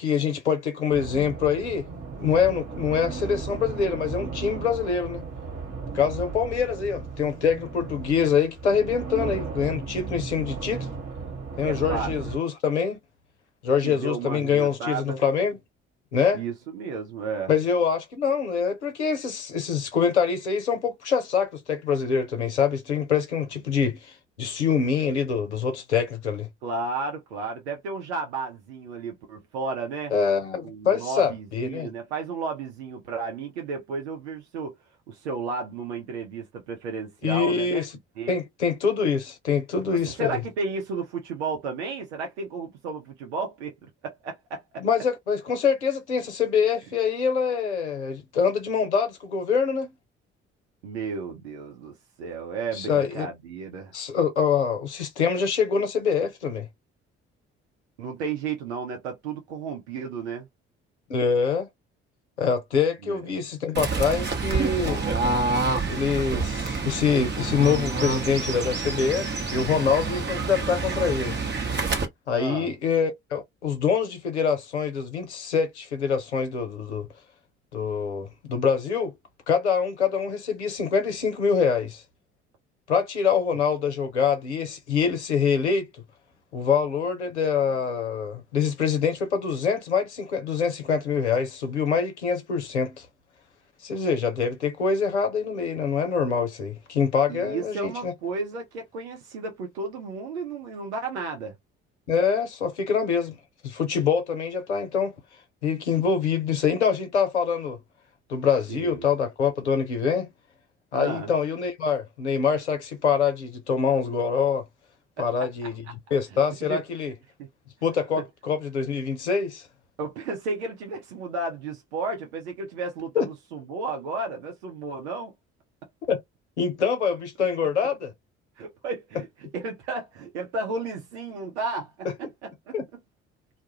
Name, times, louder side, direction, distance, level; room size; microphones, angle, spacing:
voice 1, 0.0-1.9 2.2-5.2 5.9-10.9 11.6-13.0 13.6-15.6 16.1-16.4 17.5-24.0 24.4-26.5 30.1-31.9 37.2-37.9 38.3-40.4 44.8-49.9 52.7-53.3 53.9-56.7 61.1-61.7 62.4-65.0 65.9-71.4 72.3-77.1 77.7-79.1 79.5-82.0 82.9-85.9 86.5-93.1 93.8-98.1 102.1-103.4 103.6-105.1 105.6-107.8 108.3-110.3 110.9-114.6 115.2-115.8 116.1-117.1 117.8-119.6 123.2-123.3 126.1-126.2 126.6-128.1 132.7-132.8, left 6 dB, 90° left, 0.5 m, -25 dB
sound 1, 0.9-12.4, right 5 dB, 50° right, 1.1 m, -35 dB
voice 2, 11.6-12.1 13.8-15.2 16.3-17.5 26.6-30.1 30.6-34.8 35.1-37.8 38.2-38.4 39.9-44.8 50.8-53.9 58.0-60.5 63.0-63.2 72.3-72.7 97.3-101.5 108.7-109.1 110.9-111.3 115.2-115.7 116.3-116.8 117.4-117.5 118.2-118.3 120.0-125.3 128.6-132.8, right 4 dB, 75° right, 0.6 m, -33 dB
Fowl / Bird, 63.7-72.0, right 3 dB, 30° right, 0.8 m, -27 dB
2.3 x 2.1 x 2.9 m
figure-of-eight pair, 45°, 33 cm